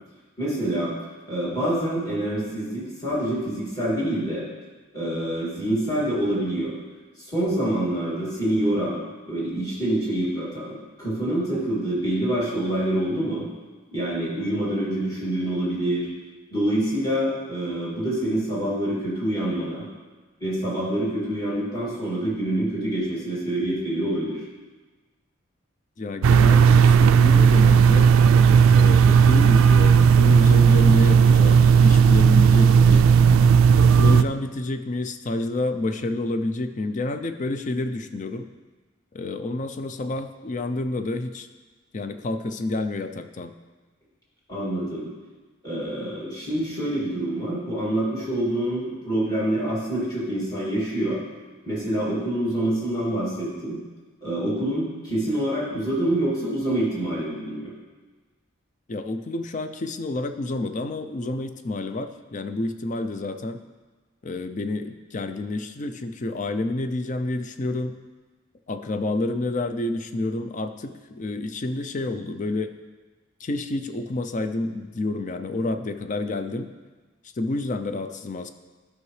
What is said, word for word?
Mesela e, bazen enerjisizlik sadece fiziksel değil de e, zihinsel de olabiliyor. Son zamanlarda seni yoran, böyle içten içe yıpratan, kafanın takıldığı belli başlı olaylar oldu mu? Yani uyumadan önce düşündüğün olabilir. Dolayısıyla e, bu da senin sabahları kötü uyanmana ve sabahları kötü uyandıktan sonra da gününün kötü geçmesine sebebiyet veriyor olabilir. Ya projem bitecek mi? Stajda başarılı olabilecek miyim? Genelde hep böyle şeyleri düşünüyorum. Ee, ondan sonra sabah uyandığımda da hiç yani kalkasım gelmiyor yataktan. Anladım. Ee, şimdi şöyle bir durum var. Bu anlatmış olduğun problemleri aslında birçok insan yaşıyor. Mesela okulun uzamasından bahsettim. Ee, okulun kesin olarak uzadı mı yoksa uzama ihtimali mi bulunuyor? Ya okulum şu an kesin olarak uzamadı ama uzama ihtimali var. Yani bu ihtimal de zaten e, beni gerginleştiriyor. Çünkü aileme ne diyeceğim diye düşünüyorum. Akrabalarım ne der diye düşünüyorum. Artık e, içimde şey oldu böyle keşke hiç okumasaydım diyorum yani o raddeye kadar geldim. İşte bu yüzden de rahatsızım aslında.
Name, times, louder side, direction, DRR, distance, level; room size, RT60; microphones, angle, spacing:
voice 1, 0.4-0.9 1.3-4.4 4.9-6.7 7.2-9.0 9.3-13.5 13.9-16.1 16.5-19.8 20.4-24.4 44.5-45.1 45.6-51.2 51.7-53.8 54.2-57.7, right 1 dB, 20° left, -7 dB, 2.5 m, -26 dB
voice 2, 26.0-28.1 28.7-33.1 33.8-38.5 39.1-41.5 41.9-43.5 58.9-63.6 64.2-68.0 68.7-72.8 73.4-76.7 77.4-78.5, left 2 dB, 40° left, 8 dB, 0.4 m, -29 dB
sound 1, 26.2-34.2, right 6 dB, 80° right, 0.3 m, -15 dB
12.5 x 5.6 x 3.2 m, 1.3 s
head